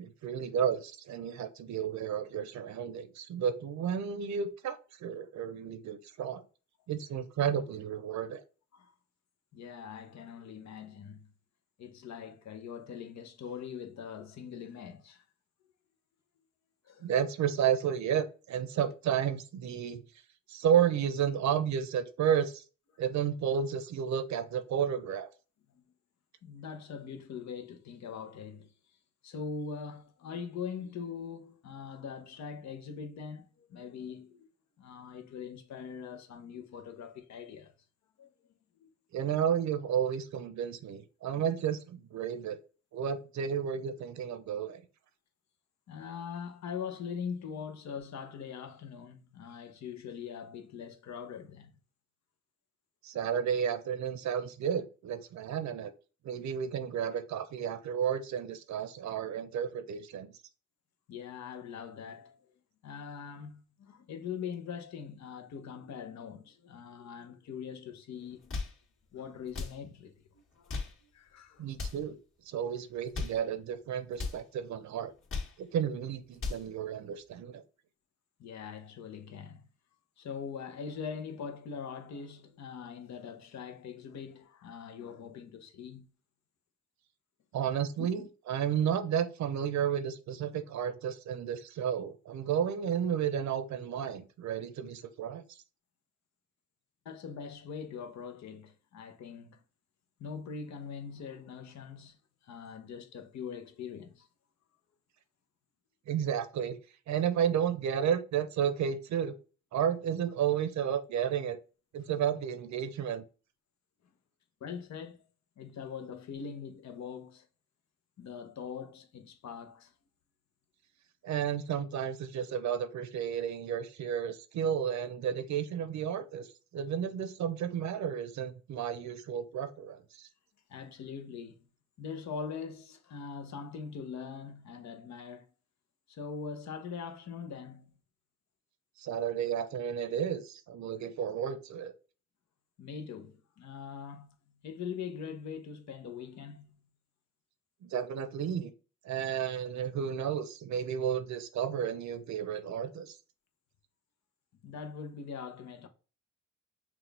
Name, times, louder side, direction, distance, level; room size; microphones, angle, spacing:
voice 1, 0.0-6.4 6.9-8.4 17.0-20.0 20.5-22.6 23.0-25.3 39.1-42.6 42.9-44.8 53.0-55.9 56.2-60.3 71.6-72.2 72.5-75.1 75.6-77.6 87.5-88.2 88.5-95.4 106.1-106.8 107.1-109.4 109.7-111.6 111.9-113.2 121.2-126.5 126.7-130.3 139.0-141.9 147.8-148.7 149.0-153.2, right 8 dB, 65° right, 0.7 m, -32 dB
voice 2, 9.5-11.3 11.8-15.2 16.8-17.1 26.4-28.7 29.2-34.5 34.8-37.7 38.2-38.3 38.8-38.9 41.3-41.4 43.6-43.7 45.9-51.7 61.1-62.6 62.8-68.5 69.1-70.7 71.0-71.7 78.4-79.7 80.2-86.1 88.0-88.3 97.0-99.6 100.2-102.2 102.4-104.3 114.6-115.2 115.6-117.5 118.2-119.9 130.7-131.5 132.0-135.5 136.1-138.0 142.8-146.8 154.6-155.9, left 6 dB, 65° left, 0.9 m, -42 dB
sound 1, 68.3-68.8 69.5-69.8 70.5-71.0 71.7-72.1 72.9-73.4 74.1-74.4 75.1-75.6 76.2-76.7, left 4 dB, 45° left, 1.9 m, -37 dB
6.1 x 2.4 x 3.4 m
cardioid pair, 90°, 30 cm